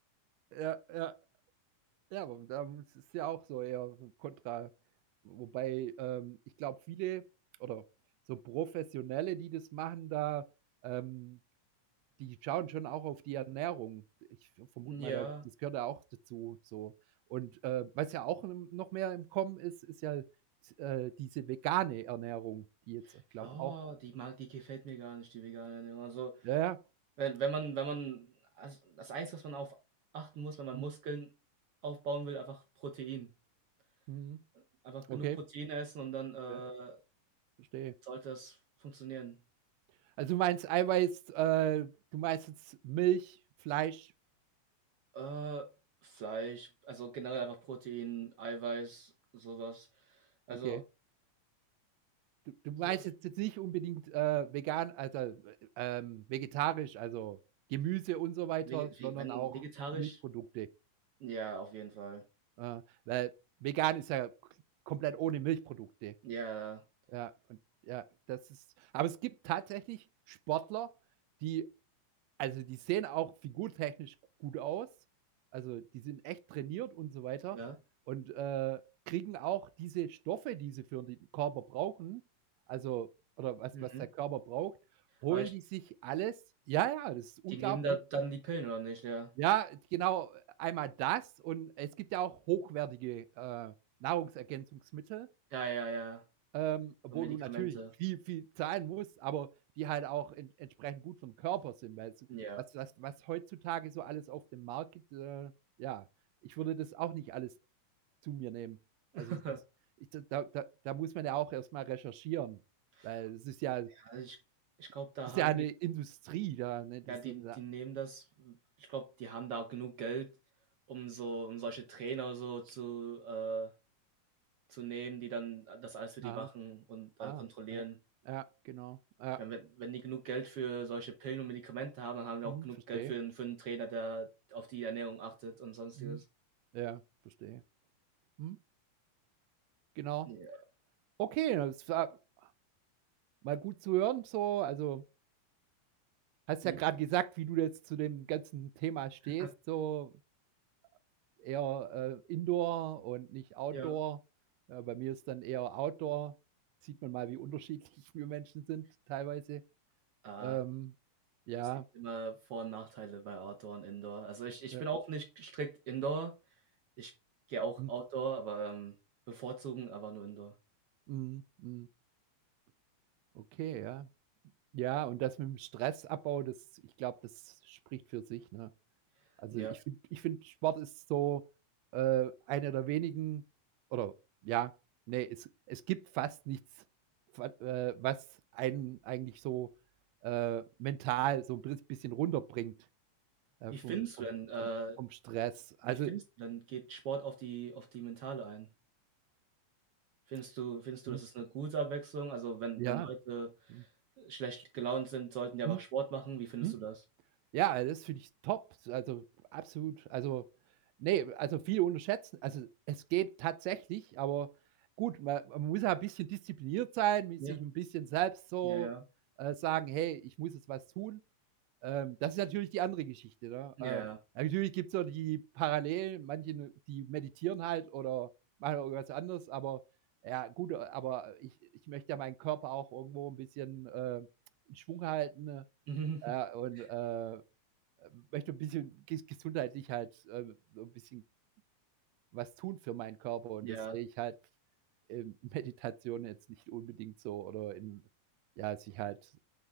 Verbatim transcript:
Ja, ja. Ja, aber da es ist ja auch so eher so kontra wobei, ähm, ich glaube, viele oder so Professionelle, die das machen da, ähm, die schauen schon auch auf die Ernährung. Ich vermute mal, da Ja. das gehört ja auch dazu so. Und, äh, was ja auch im noch mehr im Kommen ist, ist ja s äh, diese vegane Ernährung, die jetzt, glaube auch Oh, die mag die gefällt mir gar nicht, die vegane Ernährung. Also, ja, ja. wenn wenn man wenn man also, das Einzige, was man auf achten muss, wenn man Mhm. Muskeln aufbauen will, einfach Protein. Mhm. Einfach genug Okay. Protein essen und dann, Ja, äh verstehe. sollte es funktionieren. Also, du meinst Eiweiß äh, du meinst jetzt Milch, Fleisch? Äh, Fleisch, also generell einfach Protein, Eiweiß, so was. Okay. Also Du du meinst so jetzt jetzt nicht unbedingt, äh, vegan, also, äh, ähm, vegetarisch, also Gemüse und so Ve weiter, wie sondern wenn auch vegetarisch Milchprodukte? ja, auf jeden Fall. Äh, weil vegan ist ja k komplett ohne Milchprodukte. Ja. Ja, und ja, das ist aber es gibt tatsächlich Sportler, die also, die sehen auch figurtechnisch gut aus. Also, die sind echt trainiert und so weiter Ja. und, äh, kriegen auch diese Stoffe, die sie für den Körper brauchen, also oder was was der Mhm. Körper braucht, Aber holen die ich sich alles ja, ja, das ist Die nehmen da unglaublich. dann die Pillen oder nicht, ja? Ja, genau, einmal das und es gibt ja auch hochwertige, äh, Nahrungsergänzungsmittel, Ja, ja, ja. ähm, Und wo du natürlich Medikamente. viel, viel zahlen musst, aber die halt auch ent entsprechend gut für 'n Körper sind, weil s Ja. was was was heutzutage so alles auf dem Markt gibt, äh, ja, ich würde das auch nicht alles zu mir nehmen. Also, es ist ich da da da muss man ja auch erst mal recherchieren, weil es ist ja Ja, ich ich glaube, da ist ja haben 'ne die Industrie da, ne? Die Ja, sind die die da nehmen das ich glaube, die haben da auch genug Geld, um so um solche Trainer so zu äh, zu nehmen, die dann das alles für die Aha. machen und dann Ah, ja. kontrollieren. Ja, genau. Ich Ja. meine, wenn wenn die genug Geld für solche Pillen und Medikamente haben, dann haben die auch Mhm, genug Geld für verstehe. 'n für 'n Trainer, der auf die Ernährung achtet und Mhm. Sonstiges. Ja, verstehe. Mhm. Genau. Ja. Okay, das war mal gut zu hören so, also hast ja grad gesagt, wie du jetzt zu dem ganzen Thema stehst, so eher, äh, Indoor und nicht Ja. Outdoor. Äh, bei mir ist dann eher Outdoor. Sieht man mal, wie unterschiedlich wir Menschen sind teilweise. Ah. Ähm, Es ja. gibt immer Vor und Nachteile bei Outdoor und Indoor. Also, ich ich bin Ja. auch nicht strikt Indoor. Ich gehe auch Mhm. Outdoor, aber, ähm, bevorzugen aber nur Indoor. Mhm, mhm. Okay, ja. Ja, und das mit'm Stressabbau, das ich glaube, das spricht für sich, ne? Also, ich Ja. finde ich finde, Sport ist so, äh, einer der wenigen oder ja, ne, es es gibt fast nichts, wa äh, was einen eigentlich so, äh, mental so 'n bris bisschen runterbringt, äh, Wie vom findest du vom denn vom äh, vom Stress. wie Also findest du denn geht Sport auf die auf die Mentale ein? Findest du findest du, das Mhm. ist 'ne gute Abwechslung? Also, wenn wenn Ja. Leute Mhm. schlecht gelaunt sind, sollten die einfach Mhm. Sport machen. Wie findest du Mhm. das? Ja, also, das finde ich top, also, absolut. Also, ne, also, viele unterschätzen also, es geht tatsächlich, aber gut, ma man muss ja 'n bisschen diszipliniert sein, mit sich Ja. 'n bisschen selbst Ja, so, ja. äh, sagen: „Hey, ich muss jetzt was tun.“ Ähm, das ist natürlich die andere Geschichte, ne? Äh, Ja. natürlich gibt's so die Parallelen, manche, ne, die meditieren halt oder machen irgendwas anderes, aber ja, gut, aber ich ich möchte ja meinen Körper auch irgendwo 'n bisschen, äh, in Schwung halten, ja, und, äh, möchte 'n bisschen ges gesundheitlich halt, äh, so 'n bisschen was tun für meinen Körper und das sehe Ja. ich halt in Meditation jetzt nicht unbedingt so oder in ja, sich halt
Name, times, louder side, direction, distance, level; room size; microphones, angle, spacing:
voice 1, 0.5-1.2 2.1-2.8 3.1-4.7 5.2-7.2 7.6-7.8 8.3-10.5 10.8-11.4 12.2-14.0 14.6-15.3 15.6-16.0 16.3-16.9 17.3-19.7 20.0-20.2 20.8-23.0 23.3-23.7 26.4-26.8 30.7-30.8 34.1-34.4 35.1-35.4 36.5-36.6 37.7-37.9 40.2-43.4 43.6-44.1 50.6-50.8 52.6-57.4 57.7-59.6 59.9-60.7 62.6-63.3 63.6-64.3 64.9-66.1 67.1-67.6 67.9-68.4 68.9-70.9 71.4-71.7 72.4-74.1 74.4-74.9 75.5-77.6 78.1-82.2 82.7-83.1 83.4-84.8 85.2-86.4 86.7-87.8 89.4-93.7 94.0-95.3 96.5-99.5 99.8-102.1 102.7-105.5 105.8-106.0 106.4-107.5 108.2-108.8 109.2-109.4 110.1-112.6 113.0-113.9 115.4-117.6 126.2-126.5 127.2-127.4 127.7-127.8 128.3-129.4 132.5-132.7 132.9-133.1 136.0-136.2 136.7-137.0 137.4-137.6 138.4-138.6 140.0-140.3 141.2-142.2 143.4-145.0 146.5-150.1 151.4-154.2 154.7-156.3 156.9-157.8 158.1-159.6 160.4-160.9 161.5-161.8 164.7-164.8 167.8-167.9 171.1-171.9 173.4-174.1 174.7-176.6 177.0-177.2 177.4-178.7 179.4-181.4 181.9-183.4 183.9-184.1 184.4-184.7 185.1-186.6 187.3-188.3 188.5-189.7 190.2-192.7 193.6-194.0 194.6-194.7 195.0-196.1 201.1-201.2 202.8-203.1 203.7-203.8 205.7-205.8 206.6-206.7 207.5-209.2 209.5-210.5 211.0-214.5 215.0-218.9 219.4-221.2 221.8-224.1 224.4-228.3 228.6-229.8 230.2-231.5 231.9-234.3 234.7-235.6 236.2-237.4 238.0-241.2 242.3-244.3 245.1-246.4 246.7-248.0 248.6-249.2, right 13 dB, 85° right, 1.5 m, -36 dB
voice 2, 14.9-15.4 23.0-26.5 27.2-28.3 28.5-29.8 30.1-31.3 31.8-33.3 34.8-37.0 38.0-39.4 45.1-45.7 46.0-50.8 52.8-53.0 58.7-60.2 61.2-62.2 66.2-66.8 77.5-77.8 83.7-84.1 85.3-85.5 87.5-89.3 95.5-96.2 97.1-97.9 102.3-102.6 109.1-109.6 113.0-113.2 114.0-114.4 114.8-115.6 117.1-120.3 120.9-123.7 124.7-128.0 129.4-136.2 140.3-140.6 146.6-146.8 149.4-149.5 153.7-154.0 160.2-160.6 161.9-166.4 167.0-167.1 167.5-168.9 169.3-170.5 179.5-179.8 193.7-195.0 195.9-198.7 200.3-203.9 204.2-207.0 217.4-217.5 218.6-219.0 223.8-224.2 235.9-236.3 236.8-236.9 243.6-244.0, right 6 dB, 70° right, 1.4 m, -40 dB
8.0 x 3.9 x 3.5 m
omnidirectional pair, 3.6 m